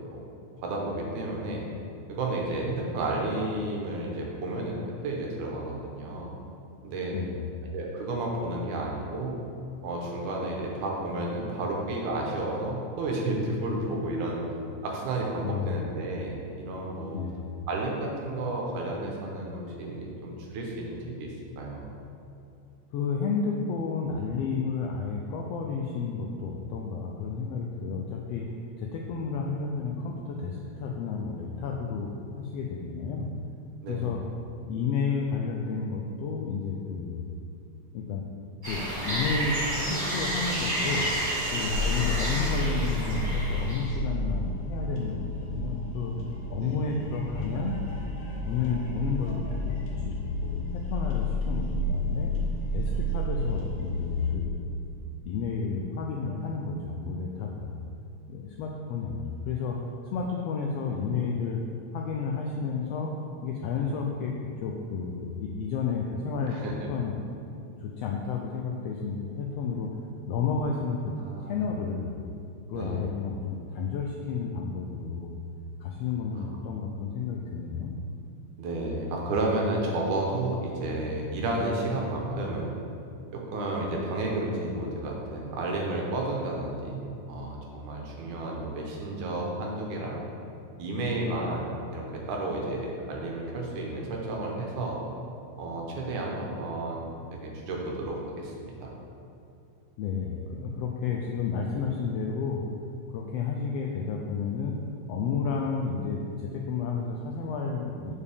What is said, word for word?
받아보기 때문에 그거는 이제 핸드폰 알림을 이제 보면은 그때 이제 들어가거든요. 근데 이제 그것만 보는 게 아니고 어 중간에 이제 다 보면은 바로 끄기가 아쉬워서 또 이제 유튜브를 보고 이런 악순환이 반복되는데 이런 뭐 알림 같은 거 관련해서는 혹시 좀 줄일 수 있는 팁이 있을까요? 그 핸드폰 알림을 아예 꺼버리시는 것도 어떤가 그런 생각이 들어요. 어차피 재택근무를 하려면은 컴퓨터 데스크탑이나 뭐 랩탑으로 하시게 되잖아요. 네. 그래서 이메일 관련된 것도 이제 그 그러니까 그 이메일 체크를 하는 것도 그 업무 업무 관련된 것도 업무 시간에만 해야 되는 거거든요. 그 업무에 들어가면 오는 오는 걸 그냥 그 패턴화를 시켜 놓은 다음에 데스크탑에서 그 이메일 확인을 하는 거죠. 그 랩탑 스마트폰이 아니라. 그래서 스마트폰에서 이메일을 확인을 하시면서 이게 자연스럽게 그쪽 그 이 이전에 그 생활 패턴이 좋지 않다고 생각되시는 그 패턴으로 넘어가시는 그 채널을 그걸 아예 네. 그냥 좀 단절시키는 방법으로 가시는 건 좀 어떤가 그런 생각이 드네요. 네. 아 그러면은 적어도 이제 일하는 시간만큼 쪼끔 이제 방해금지 모드 같은 알림을 꺼둔다든지 어 정말 중요한 메신저 한두 개랑 이메일만 이렇게 따로 이제 알림을 켤 수 있는 설정을 해서 어 최대한 한번 되게 줄여 보도록 하겠습니다. 네. 그 그렇게 지금 말씀하신 대로 그렇게 하시게 되다 보면은 업무랑 이제 재택근무하면서 사생활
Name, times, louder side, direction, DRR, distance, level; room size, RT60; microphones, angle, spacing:
voice 1, 0.6-1.7 2.1-6.3 6.8-7.2 7.7-9.4 9.8-14.4 14.8-17.2 17.7-21.9 33.8-34.3 46.6-46.7 66.5-66.7 71.2-71.5 72.7-73.0 76.4-76.5 78.6-82.7 83.3-90.2 90.8-95.0 95.6-98.9, right 2 dB, 85° right, -1 dB, 2.5 m, -32 dB
voice 2, 7.1-7.4 15.4-15.8 17.1-17.4 22.9-33.3 33.9-34.2 34.7-37.3 37.9-38.2 38.6-41.1 41.5-46.1 46.5-47.8 48.4-50.2 50.4-52.3 52.7-54.7 55.2-57.8 58.3-59.8 60.1-61.6 61.9-63.1 63.4-64.3 64.6-66.6 66.9-67.2 67.5-69.9 70.3-71.2 71.5-72.1 72.7-75.4 75.8-78.0 100.0-102.6 103.1-104.8 105.1-108.1, left 5 dB, 85° left, 0 dB, 1.4 m, -31 dB
sound 1, 38.6-43.9, right 1 dB, 25° right, 1.2 m, -30 dB
sound 2, 41.7-54.3, left 1 dB, 70° left, 2.0 m, -31 dB
7.0 x 6.6 x 3.5 m, 2.6 s
omnidirectional pair, 3.4 m